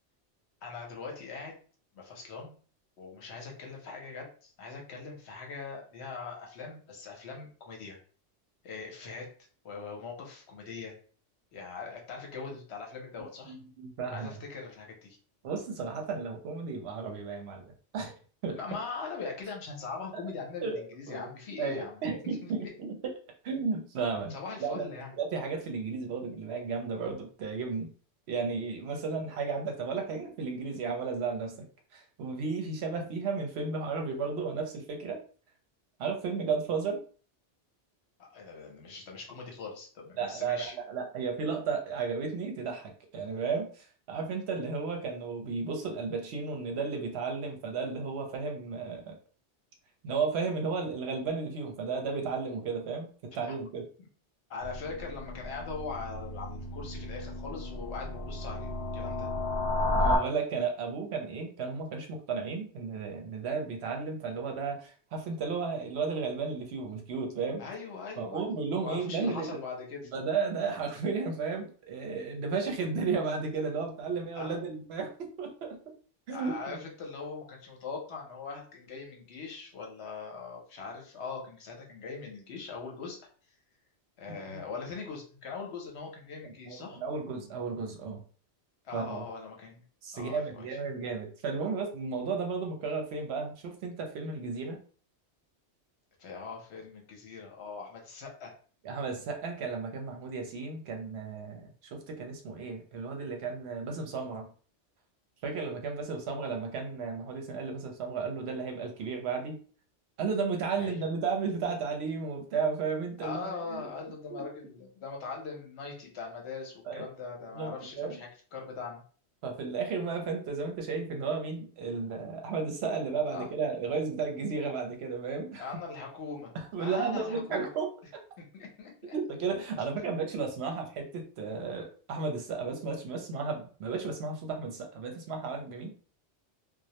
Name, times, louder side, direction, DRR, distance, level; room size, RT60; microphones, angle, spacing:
voice 1, 0.6-1.6 1.9-2.5 3.0-8.0 8.6-9.3 9.6-10.9 11.5-13.5 14.1-15.2 18.5-22.0 22.4-22.7 24.3-25.1 38.2-40.7 53.4-53.5 54.0-54.1 54.5-59.3 67.6-70.1 74.4-74.6 76.3-83.3 84.2-87.0 88.8-89.8 90.1-90.7 96.2-98.5 110.8-111.0 113.2-119.0 123.3-123.5 125.6-127.7 128.4-129.1, left 4 dB, 70° left, 0 dB, 0.9 m, -41 dB
voice 2, 13.5-14.4 15.4-17.7 17.9-18.2 18.4-18.6 20.6-21.3 21.6-23.1 23.4-24.3 24.6-24.9 25.2-27.9 28.3-31.7 31.9-35.2 36.0-37.0 40.2-49.2 50.0-53.9 60.0-67.6 68.2-69.5 70.1-75.1 75.4-75.9 76.3-76.8 84.5-84.6 86.4-88.2 88.9-89.2 90.0-94.8 98.8-104.5 105.4-109.6 110.2-113.8 114.3-114.4 116.9-117.1 117.5-118.2 119.4-125.6 126.5-127.9 129.1-135.9, right 5 dB, 70° right, 3 dB, 0.8 m, -34 dB
sound 1, 54.6-60.2, left 1 dB, 50° left, 0.9 m, -32 dB
2.2 x 2.0 x 2.7 m, 0.42 s
omnidirectional pair, 1.2 m